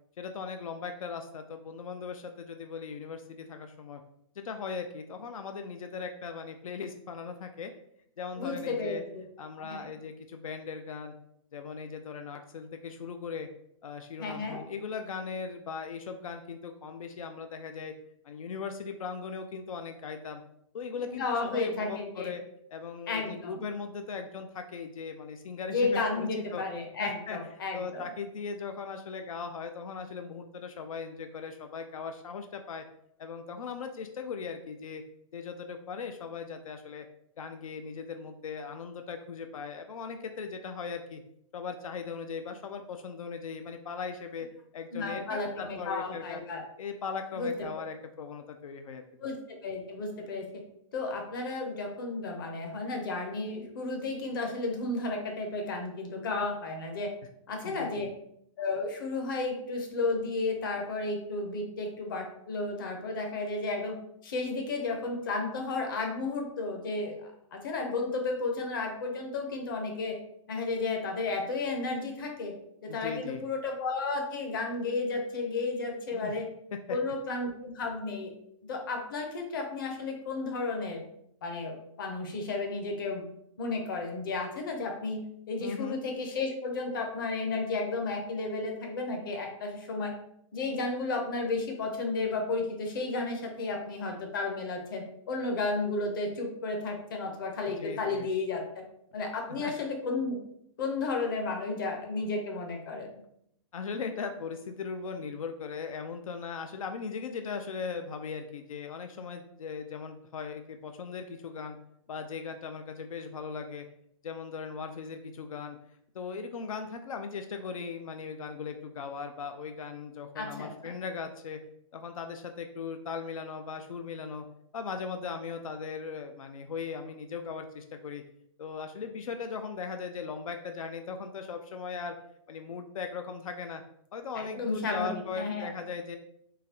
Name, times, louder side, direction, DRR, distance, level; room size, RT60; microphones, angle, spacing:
voice 1, 0.2-4.0 4.4-7.7 8.2-9.0 9.4-11.1 11.5-13.5 13.8-17.9 18.2-20.4 20.7-22.4 22.7-26.6 27.0-27.4 27.7-32.8 33.2-35.0 35.3-37.1 37.4-41.2 41.5-44.5 44.7-46.4 46.8-49.0 57.6-58.1 72.9-73.4 76.1-76.3 85.6-86.0 97.8-98.3 99.5-99.8 103.7-111.8 112.1-113.9 114.2-115.8 116.1-121.6 121.9-124.4 124.7-128.2 128.6-132.1 132.5-133.8 134.1-136.2, left 5 dB, 85° left, 6 dB, 0.4 m, -38 dB
voice 2, 8.4-9.0 9.6-9.9 14.2-14.6 21.0-22.3 23.1-23.6 25.7-28.1 44.9-46.6 47.4-47.5 49.2-50.4 50.9-57.1 57.5-58.1 58.6-64.0 64.2-70.2 70.5-72.5 72.8-76.5 76.9-78.3 78.7-81.0 81.4-83.2 83.6-90.1 90.5-98.8 99.1-100.4 100.8-103.2 120.4-120.9 134.3-135.7, left 3 dB, 40° left, 2 dB, 0.8 m, -33 dB
3.9 x 3.2 x 2.8 m, 0.72 s
hypercardioid pair, 170°, 17 cm